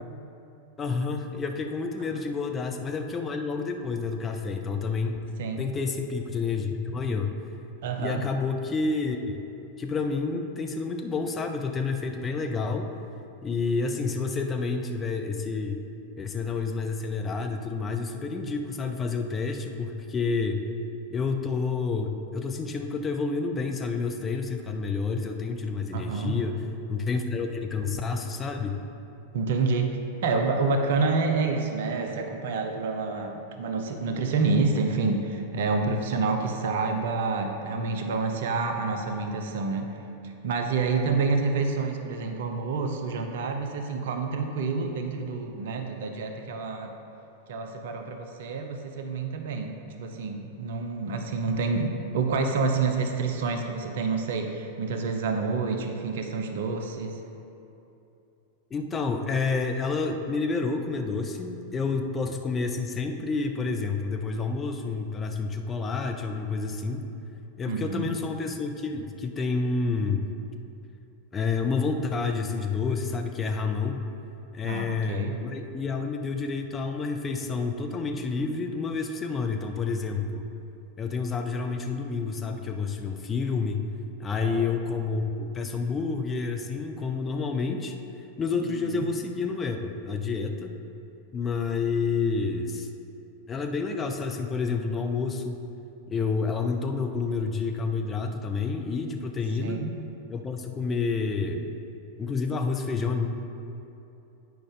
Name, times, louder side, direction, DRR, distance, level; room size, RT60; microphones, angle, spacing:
voice 1, 0.8-7.3 8.0-9.4 9.8-12.9 13.4-15.8 16.2-20.6 21.1-26.6 26.9-28.8 58.7-67.1 67.6-70.3 71.3-74.0 74.5-80.5 81.0-83.8 84.2-87.9 88.4-90.7 91.3-92.9 93.5-95.6 96.1-99.8 100.3-101.7 102.2-103.3, left 4 dB, 20° left, 4 dB, 0.6 m, -29 dB
voice 2, 7.8-8.2 25.9-26.4 29.3-39.9 40.4-46.9 47.5-57.2 67.7-68.1 74.6-75.4 84.4-84.6 88.7-89.0 99.6-100.0, right 4 dB, 55° right, 5 dB, 0.7 m, -28 dB
9.3 x 5.0 x 3.8 m, 2.9 s
figure-of-eight pair, 90°, 0 cm